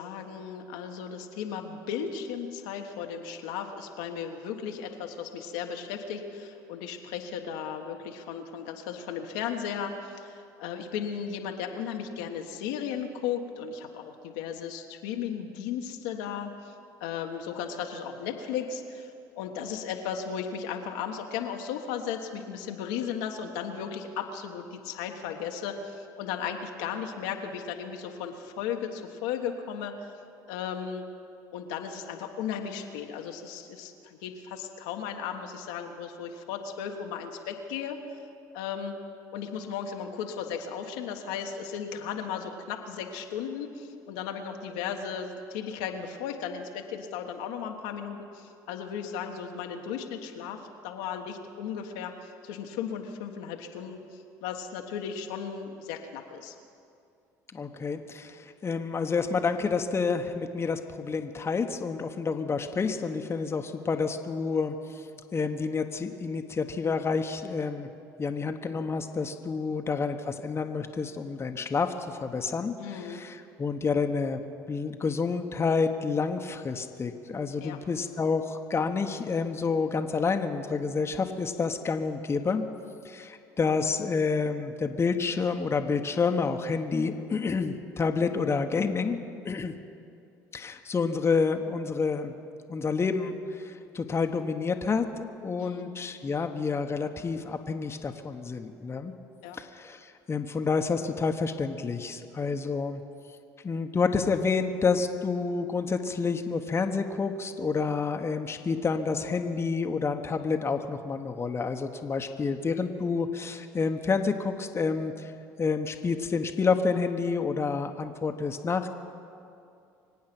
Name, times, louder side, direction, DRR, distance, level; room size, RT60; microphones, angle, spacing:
voice 1, 0.0-16.7 17.0-19.1 19.4-30.1 30.5-31.1 31.5-38.2 38.5-39.0 39.3-56.5 72.8-73.2 77.6-77.8 95.6-95.9 99.4-99.6, left 7 dB, 75° left, 3 dB, 1.3 m, -35 dB
voice 2, 57.5-65.0 65.3-67.9 68.2-74.4 74.7-82.7 83.0-89.2 89.4-89.7 90.5-92.3 92.7-99.1 99.5-103.0 103.6-115.3 115.6-118.9, left 4 dB, 30° left, 5 dB, 1.1 m, -29 dB
25.0 x 8.6 x 6.1 m, 2.5 s
hypercardioid pair, 65°, 9 cm